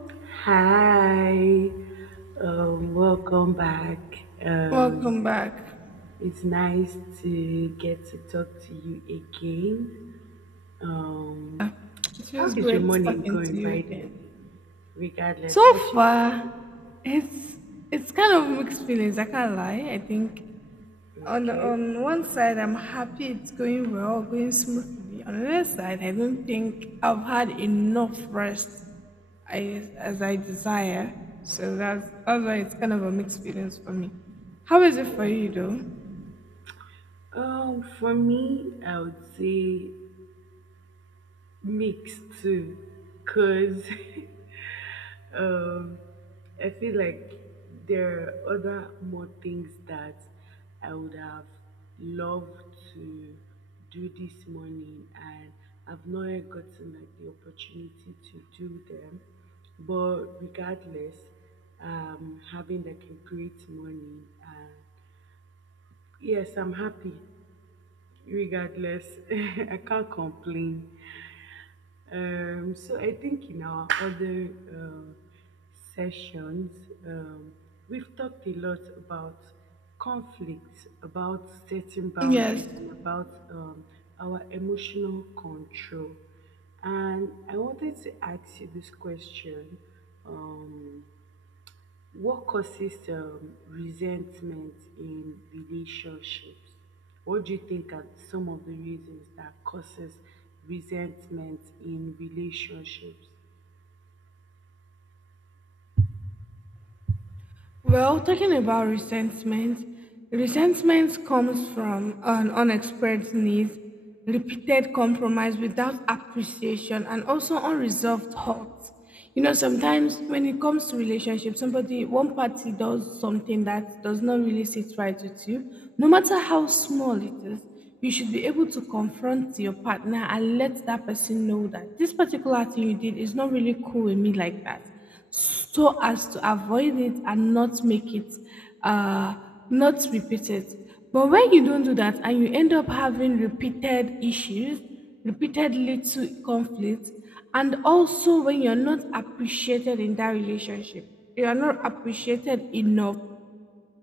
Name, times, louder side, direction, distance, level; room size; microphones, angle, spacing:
voice 1, 0.2-5.1 5.8-9.9 10.8-11.7 12.1-14.5 15.0-15.8 16.8-16.9 17.7-17.9 19.0-19.2 19.6-20.7 21.2-22.4 23.0-27.1 27.5-29.0 29.9-31.6 32.0-32.2 32.8-34.5 35.0-36.3 36.7-36.9 37.3-39.9 41.6-42.8 43.3-46.0 46.6-47.2 47.7-50.1 50.8-51.4 52.0-52.5 52.9-53.4 53.9-55.5 55.9-59.2 59.8-61.1 61.8-64.8 66.2-67.2 68.3-71.7 72.1-75.1 76.0-76.8 77.0-77.5 77.9-79.3 80.0-80.6 81.0-81.4 81.7-82.4 82.8-83.8 84.2-86.1 86.8-89.8 90.2-91.0 92.1-96.6 97.3-100.1 100.6-103.1 106.0-106.1 107.1-107.2 107.9-108.0, right 4 dB, 65° right, 0.6 m, -30 dB
voice 2, 4.7-5.5 11.6-11.7 12.3-12.8 13.3-14.1 15.5-16.4 17.0-17.3 17.9-20.3 21.3-26.7 27.0-28.6 29.5-31.1 31.5-34.1 34.7-35.8 82.2-82.6 107.8-109.8 110.3-113.7 114.3-114.4 114.7-118.7 119.4-125.6 126.0-127.6 128.0-134.8 135.3-138.2 138.5-139.4 139.7-140.6 141.1-144.8 145.2-147.0 147.5-151.0 151.4-153.2, equal, 5° right, 0.8 m, -24 dB
27.5 x 19.0 x 9.0 m
head